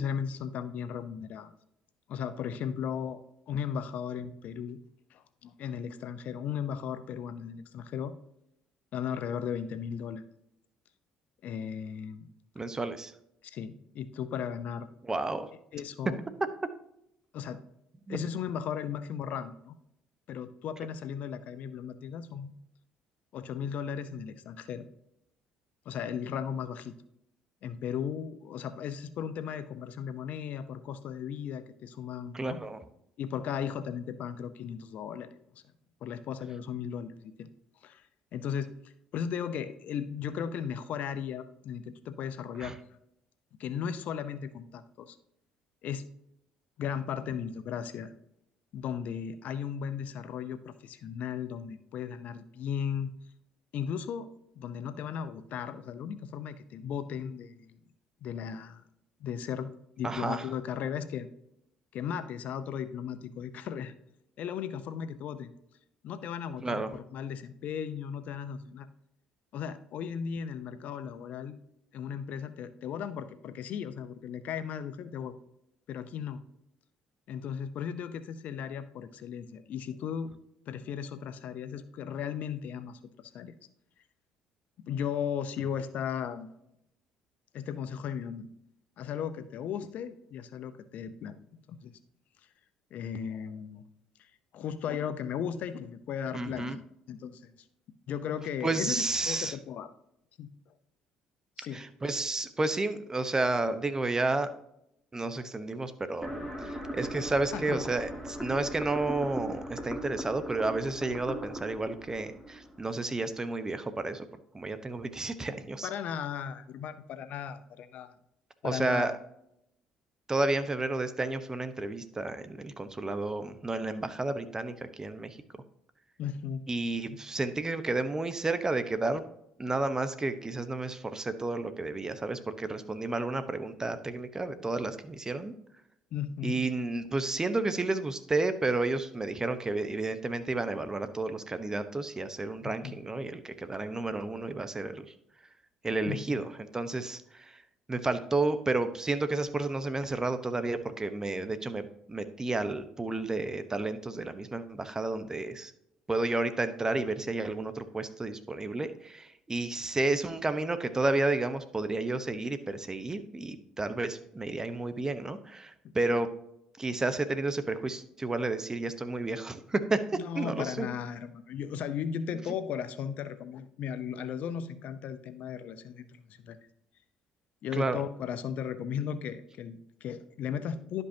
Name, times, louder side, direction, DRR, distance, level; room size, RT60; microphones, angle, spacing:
voice 1, 0.0-1.5 2.1-3.2 3.5-4.8 5.1-8.1 8.9-10.2 11.4-12.3 13.4-14.9 15.7-16.2 17.3-17.6 18.1-19.7 20.3-22.5 23.3-24.9 25.9-26.9 27.6-32.6 33.2-35.3 35.5-35.6 36.0-37.5 37.8-38.0 38.3-38.7 39.1-42.7 43.6-45.2 45.8-46.1 46.8-48.1 48.7-53.1 53.7-54.3 54.6-57.8 58.2-58.8 59.2-59.7 60.0-61.3 61.9-63.9 64.4-65.5 66.0-68.9 69.5-71.6 71.9-75.4 75.9-76.4 77.3-80.3 80.7-83.0 83.3-83.6 84.8-86.6 87.5-88.5 89.0-91.3 91.7-91.9 92.9-93.8 94.5-96.8 97.1-97.5 98.1-99.9 100.4-100.5 101.6-101.8 107.5-107.8 115.8-118.1 118.6-119.1 126.2-126.6 127.1-127.2 136.1-136.6 142.6-143.0 146.1-146.4 170.1-176.6 177.6-181.0, left 8 dB, 65° left, 12 dB, 0.7 m, -36 dB
voice 2, 12.6-13.1 15.0-15.5 18.1-18.2 32.3-32.8 42.6-42.8 60.0-60.5 66.6-66.9 96.3-96.8 98.6-99.5 101.7-104.5 105.1-106.3 106.6-114.3 114.5-115.9 118.6-119.1 120.3-125.4 126.7-129.2 129.6-135.5 136.4-145.1 145.8-147.6 147.9-155.7 156.1-166.3 166.8-170.9 177.7-178.0, right 2 dB, 20° right, 10 dB, 0.9 m, -31 dB
sound 1, 106.2-113.2, equal, ahead, 2.3 m, -39 dB
11.5 x 5.4 x 2.8 m, 0.78 s
supercardioid pair, 70°, 3 cm